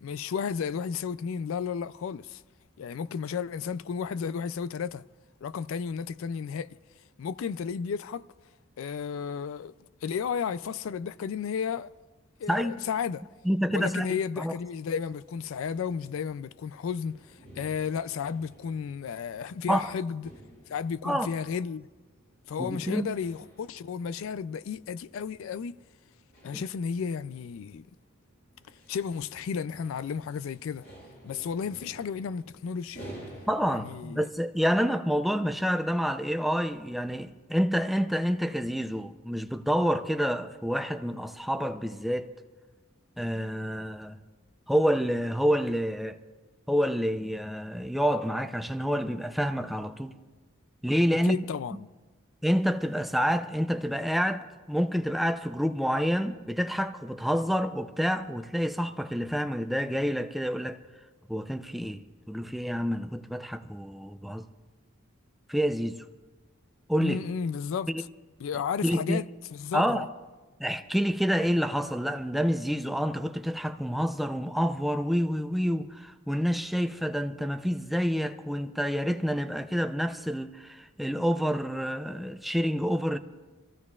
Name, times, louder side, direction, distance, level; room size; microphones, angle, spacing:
voice 1, 0.0-2.4 2.8-5.0 5.4-6.7 7.2-8.2 8.8-9.7 10.0-11.9 12.4-13.2 13.7-20.3 20.7-21.9 22.5-25.8 26.4-27.9 28.9-30.9 31.2-33.0 33.7-34.3 51.2-51.9 67.0-67.9 68.4-69.3 69.5-70.1, left 6 dB, 75° left, 0.3 m, -33 dB
voice 2, 13.4-14.1 14.4-14.5 19.7-19.9 21.0-21.3 22.6-23.1 26.5-26.6 33.5-42.3 43.2-44.2 44.7-46.2 46.7-50.2 50.8-51.4 52.4-60.8 61.3-62.0 62.3-64.4 65.5-66.0 66.9-67.2 67.9-68.0 68.8-69.2 69.7-70.0 70.6-83.2, equal, ahead, 0.4 m, -28 dB
sound 1, 14.8-34.0, right 1 dB, 55° left, 5.5 m, -52 dB
27.5 x 15.0 x 2.4 m
head